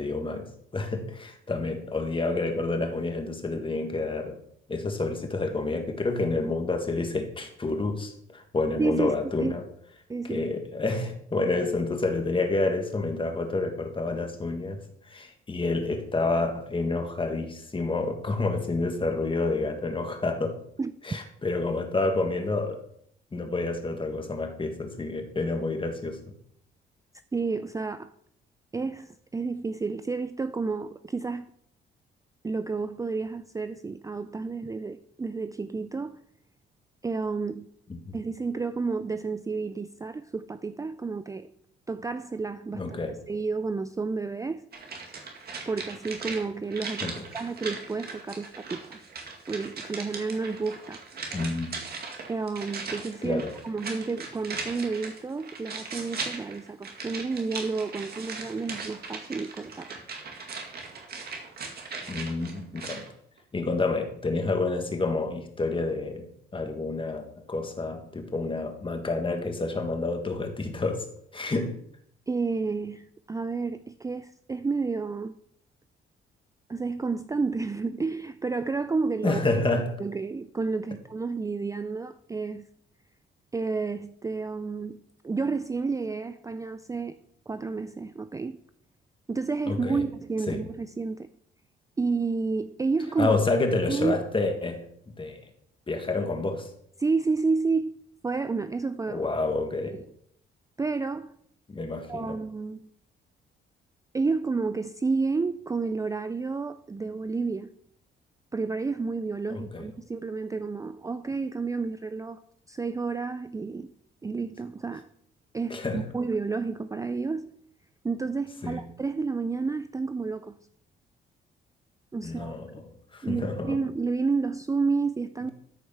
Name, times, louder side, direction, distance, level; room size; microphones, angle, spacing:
voice 1, 0.0-4.4 4.7-9.6 10.3-20.6 21.0-22.8 23.3-26.2 37.9-38.1 42.7-43.2 47.0-47.3 51.3-51.8 53.2-53.5 62.1-63.0 63.5-66.3 66.5-71.7 79.2-79.9 89.7-90.0 90.5-90.6 93.2-94.8 95.2-95.4 95.9-96.7 99.1-100.0 101.7-102.3 109.5-109.9 115.7-116.0 118.6-118.8 122.2-122.8 123.1-123.8, left 3 dB, 25° left, 1.8 m, -29 dB
voice 2, 8.8-9.1 9.4-9.5 10.1-10.5 20.8-21.2 27.3-28.1 28.7-31.5 32.4-36.2 37.0-37.7 38.1-41.5 41.9-43.0 43.3-44.6 45.7-49.0 49.5-51.0 52.3-59.9 72.3-75.3 76.7-79.4 80.0-82.6 83.5-88.6 89.3-91.3 92.0-93.3 93.9-94.2 97.0-97.9 98.2-99.3 99.9-100.0 100.8-101.4 102.1-102.9 104.1-107.7 108.5-112.4 112.7-113.9 114.2-115.1 115.5-117.5 118.0-120.6 122.1-122.5 123.2-125.5, right 4 dB, 15° right, 0.4 m, -30 dB
sound 1, 44.7-63.1 63.4-63.5, right 4 dB, 50° right, 2.2 m, -39 dB
13.5 x 4.7 x 5.6 m
cardioid pair, 90°, 20 cm